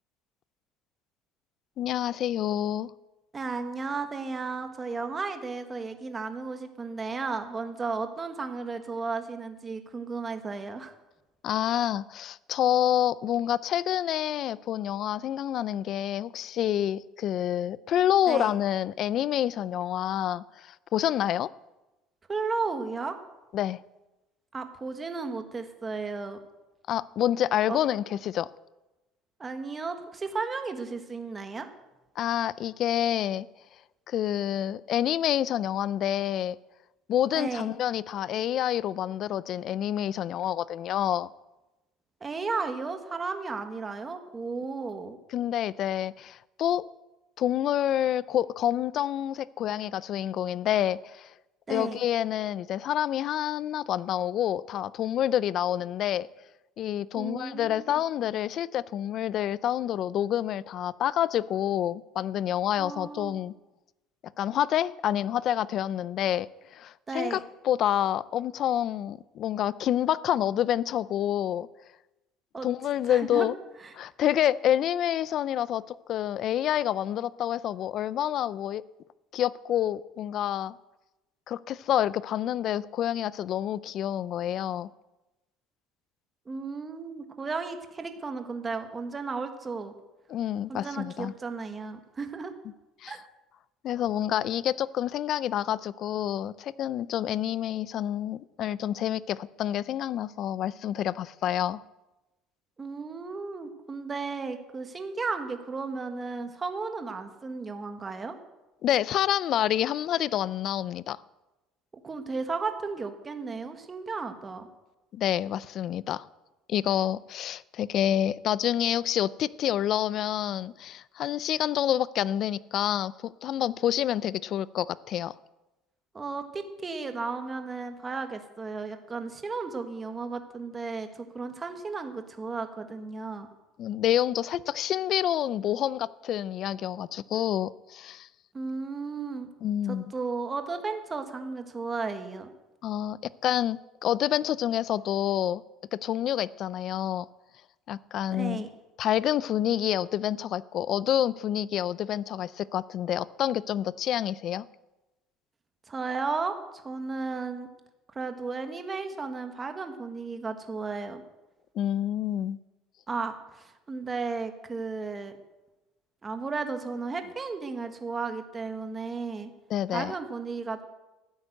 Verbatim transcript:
안녕하세요. 네, 안녕하세요. 저 영화에 대해서 얘기 나누고 싶은데요. 먼저 어떤 장르를 좋아하시는지 궁금해서요. 아, 저 뭔가 최근에 본 영화 생각나는 게 혹시 그 네. 플로우라는 애니메이션 영화 보셨나요? 플로우요? 네. 아, 보지는 못했어요. 아, 뭔지 알고는 어, 계시죠? 아니요. 혹시 설명해 주실 수 있나요? 아, 이게 그 애니메이션 영화인데 모든 네. 장면이 다 에이아이로 만들어진 애니메이션 영화거든요. 에이아이요? 사람이 아니라요? 오. 근데 이제 또 동물 고- 검정색 고양이가 주인공인데 네. 여기에는 이제 사람이 하나도 안 나오고 다 동물들이 나오는데 이 동물들의 오. 사운드를 실제 동물들 사운드로 녹음을 다 따가지고 만든 영화여서 아, 좀 약간 화제? 아닌 화제가 되었는데 네. 생각보다 엄청 뭔가 긴박한 어드벤처고 어, 진짜요? 동물들도 되게 애니메이션이라서 조금 에이아이가 만들었다고 해서 뭐 얼마나 뭐 귀엽고 뭔가 그렇겠어 이렇게 봤는데 고양이가 진짜 너무 귀여운 거예요. 음, 고양이 캐릭터는 근데 언제나 얼죠. 음, 언제나 맞습니다. 귀엽잖아요. 그래서 뭔가 이게 조금 생각이 나가지고 최근 좀 애니메이션을 좀 재밌게 봤던 게 생각나서 말씀드려봤어요. 음, 근데 그 신기한 게 그러면은 성우는 안 쓴 영화인가요? 네, 사람 말이 한마디도 안 나옵니다. 어, 그럼 대사 같은 게 없겠네요? 신기하다. 네, 맞습니다. 이거 되게 나중에 혹시 오티티 올라오면 한 시간 정도밖에 안 되니까 보- 한번 보시면 되게 좋을 것 같아요. 어, 티티 나오면은 봐야겠어요. 약간 실험적인 영화 같은데 저 그런 참신한 거 좋아하거든요. 음, 내용도 살짝 신비로운 모험 같은 이야기여가지고, 음, 음, 저도 어드벤처 장르 좋아해요. 어, 약간 어드벤처 중에서도 이렇게 종류가 있잖아요. 약간 네. 밝은 분위기의 어드벤처가 있고 어두운 분위기의 어드벤처가 있을 것 같은데 어떤 게 좀 더 취향이세요? 저요? 저는 그래도 애니메이션은 밝은 분위기가 좋아요. 음, 아, 근데 그, 아무래도 저는 해피엔딩을 좋아하기 때문에 네네. 밝은 분위기가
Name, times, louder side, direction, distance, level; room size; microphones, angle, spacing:
voice 1, 1.8-2.9 11.4-21.5 23.5-23.8 26.9-28.5 32.2-33.5 34.1-36.6 37.1-41.3 45.3-46.8 47.4-51.3 51.7-56.3 56.8-63.5 64.4-67.4 67.6-71.7 72.6-73.5 73.9-78.8 79.3-80.7 81.5-84.9 90.3-91.3 93.0-93.2 93.8-101.8 108.8-111.2 115.1-116.3 116.7-125.3 133.8-138.3 139.6-140.0 142.8-143.2 143.4-145.6 145.9-147.3 147.9-148.6 149.0-154.7 161.8-162.6 169.7-170.1, left 11 dB, 50° left, 0.5 m, -28 dB
voice 2, 3.3-10.9 18.3-18.5 22.3-23.1 24.5-26.4 27.7-27.8 29.4-31.7 37.3-37.7 42.2-45.2 51.7-52.0 57.1-58.0 62.8-63.3 67.1-67.4 72.5-72.7 73.1-73.5 73.8-73.9 86.5-89.9 90.7-92.5 93.1-93.2 102.8-108.3 112.0-114.7 126.1-133.5 138.5-139.5 139.9-142.5 148.3-148.7 155.9-157.7 158.1-161.2 163.1-165.3 166.2-169.5 169.9-170.8, right 4 dB, 20° right, 1.4 m, -34 dB
13.0 x 9.8 x 7.9 m
cardioid pair, 135°, 0 cm